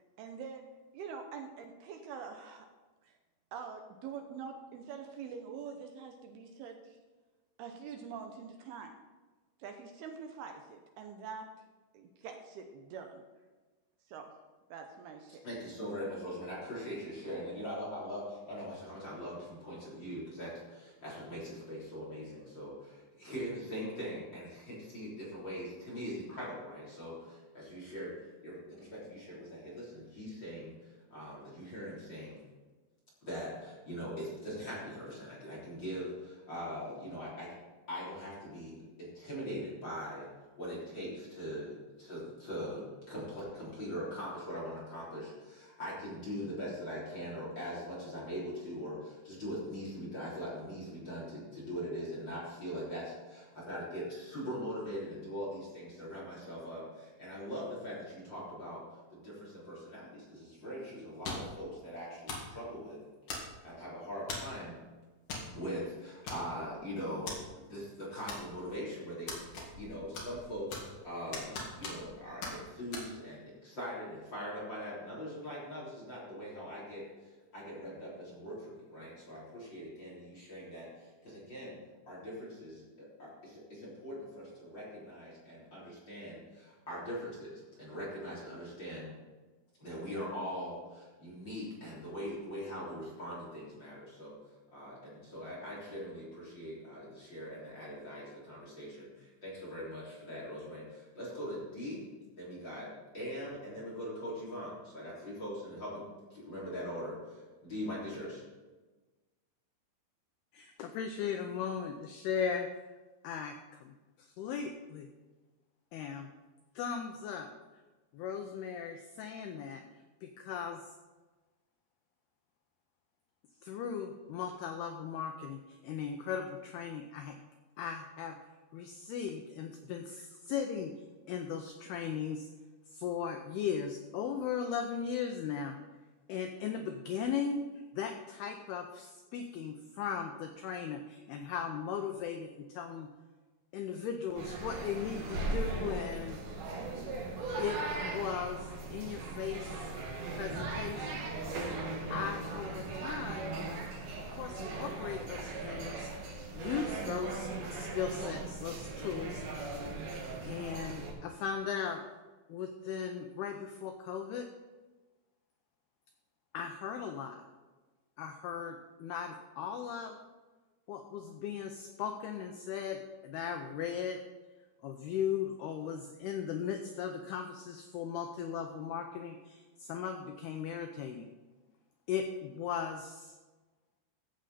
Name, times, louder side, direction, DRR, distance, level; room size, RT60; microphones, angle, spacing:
voice 1, 0.2-0.7 0.9-2.7 3.0-3.2 3.5-7.0 7.6-8.9 9.6-11.5 11.9-13.2 14.1-14.3 14.7-15.4, right 6 dB, 80° right, 5 dB, 2.4 m, -45 dB
voice 2, 15.4-32.4 33.2-37.5 37.9-40.3 40.6-63.0 63.3-64.8 65.5-67.3 67.6-81.8 82.1-89.1 89.8-94.3 94.7-102.0 102.4-106.0 106.3-108.4, equal, 25° left, -6 dB, 3.6 m, -42 dB
sound 1, 61.2-61.6 62.3-62.5 63.3-63.7 64.3-64.6 65.3-65.5 65.8-65.9 66.3-66.7 67.3-67.4 68.3-68.7 69.3-69.9 70.1-71.0 71.3-72.1 72.4-72.6 72.9-73.1, left 3 dB, 50° left, 2.9 m, -40 dB
voice 3, 110.5-112.9 113.2-115.1 115.9-116.3 116.8-117.5 118.1-119.8 120.2-120.8 123.6-127.4 127.8-128.4 128.7-130.9 131.3-132.5 132.9-135.8 136.3-137.6 137.9-143.1 143.7-146.4 147.6-149.9 150.3-151.2 152.1-153.5 154.2-156.1 156.5-159.4 160.4-162.0 162.5-164.5 166.5-167.4 168.2-170.2 170.9-174.2 174.8-181.3 182.1-183.4, left 7 dB, 85° left, 5 dB, 2.2 m, -37 dB
sound 2, 144.3-161.1, right 2 dB, 55° right, 2.5 m, -38 dB
14.5 x 7.7 x 4.2 m, 1.2 s
omnidirectional pair, 5.3 m